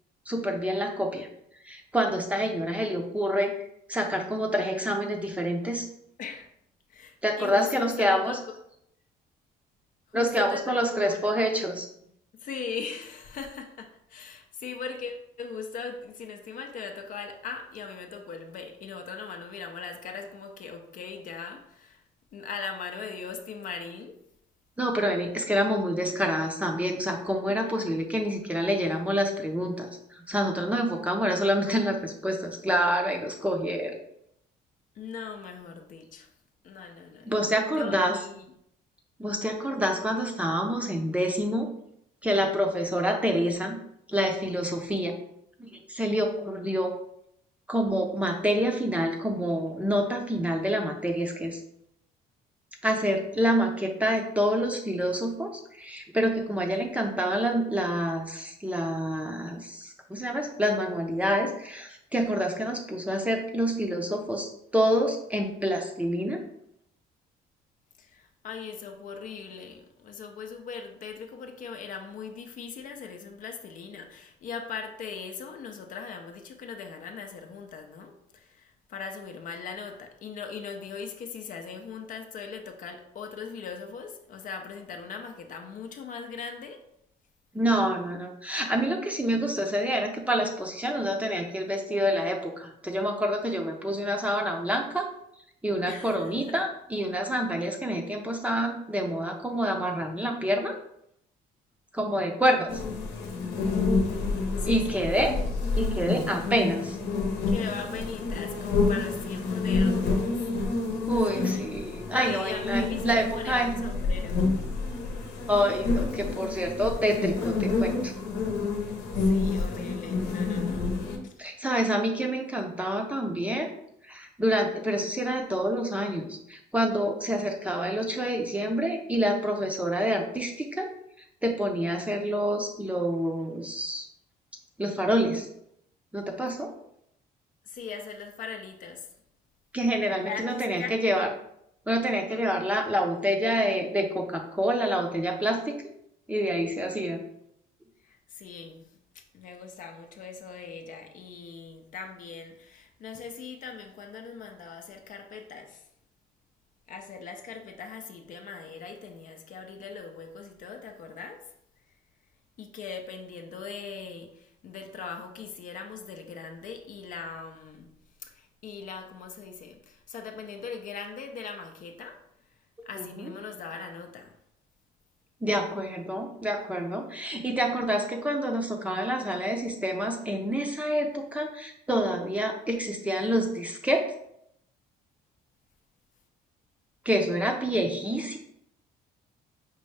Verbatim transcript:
súper bien la copia. Cuando a esta señora se le ocurre sacar como tres exámenes diferentes, ¿te acuerdas que nos quedamos, nos quedamos con los crespos hechos? Sí, sí, porque justo, si no estoy mal, te había tocado el A y a mí me tocó el B. Y nosotros nomás nos miramos las caras como que, ok, ya, a la mano de Dios, Tim Marín. No, pero vení, es que éramos muy descaradas también. O sea, ¿cómo era posible que ni siquiera leyéramos las preguntas? O sea, nosotros nos enfocamos era solamente en las respuestas, claro, y nos cogieron. No, mejor dicho. No, no, no. ¿Vos te acordás? Yo... ¿Vos te acordás cuando estábamos en décimo que la profesora Teresa, la de filosofía, se le ocurrió como materia final, como nota final de la materia, es que es hacer la maqueta de todos los filósofos, pero que como a ella le encantaban las, las, las, ¿cómo se llama? Las manualidades, ¿te acordás que nos puso a hacer los filósofos todos en plastilina? Ay, eso fue horrible. Eso fue súper tétrico porque era muy difícil hacer eso en plastilina. Y aparte de eso, nosotras habíamos dicho que nos dejaran hacer juntas, ¿no? Para subir más la nota. Y, no, y nos dijo es que si se hacen juntas, entonces le tocan otros filósofos, o sea, presentar una maqueta mucho más grande. No, no, no. A mí lo que sí me gustó ese día era que para la exposición uno tenía que ir vestido de la época. Entonces yo me acuerdo que yo me puse una sábana blanca y una coronita y unas sandalias que en ese tiempo estaban de moda como de amarrar en la pierna, como de cuerdas. Y quedé, y quedé apenas. Quedó apenitas, como para los tiempos de antes. Uy, sí. Ay, no, en la, la época de... Ay, no, que por cierto, tétrico, te cuento. Sí, horrible. ¿Sabes? A mí que me encantaba también, durante, pero eso sí era de todos los años, cuando se acercaba el ocho de diciembre y la profesora de artística te ponía a hacer los, los, los faroles. ¿No te pasó? Sí, hacer los farolitos. Que generalmente uno tenía que llevar, uno tenía que llevar la, la botella de, de Coca-Cola, la botella plástica, y de ahí se hacía. Sí, me gustaba mucho eso de ella. Y también, no sé si también cuando nos mandaba a hacer carpetas, hacer las carpetas así de madera y tenías que abrirle los huecos y todo, ¿te acordás? Y que dependiendo de, del trabajo que hiciéramos, del grande y la, y la, ¿cómo se dice? O sea, dependiendo del grande de la maqueta, así uh-huh. mismo nos daba la nota. De acuerdo, de acuerdo. ¿Y te acordás que cuando nos tocaba en la sala de sistemas, en esa época todavía existían los disquetes? Que eso era viejísimo.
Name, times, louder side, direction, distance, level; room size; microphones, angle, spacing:
voice 1, 0.3-1.3 1.6-3.5 3.9-5.9 7.2-8.4 10.1-11.9 24.8-34.0 37.3-38.2 39.2-41.7 42.2-43.8 44.1-45.2 45.6-46.9 47.7-51.6 52.8-64.5 64.7-66.4 87.5-95.1 95.6-100.7 101.9-102.8 104.6-105.4 105.8-107.0 111.1-113.8 115.5-118.2 121.4-123.7 124.0-130.9 131.4-134.1 134.8-135.5 136.1-136.7 139.7-141.3 141.9-145.8 146.3-147.2 173.0-173.3 175.4-184.0 187.0-188.4, equal, 10° right, 0.6 m, -27 dB
voice 2, 6.2-6.5 6.9-8.5 10.1-11.4 12.4-22.0 22.3-24.2 27.5-27.9 35.0-36.3 36.6-37.4 37.7-38.5 68.0-86.8 95.9-96.6 104.6-105.1 107.5-110.7 111.3-111.6 112.1-114.5 118.8-120.9 121.2-121.6 137.6-139.1 140.2-141.0 148.0-155.8 156.9-161.4 162.6-167.9 168.2-172.2 172.8-174.3, left 5 dB, 50° left, 0.6 m, -40 dB
sound 1, 102.7-121.2, left 3 dB, 80° left, 0.9 m, -28 dB
5.4 x 2.6 x 3.3 m
cardioid pair, 110°, 17 cm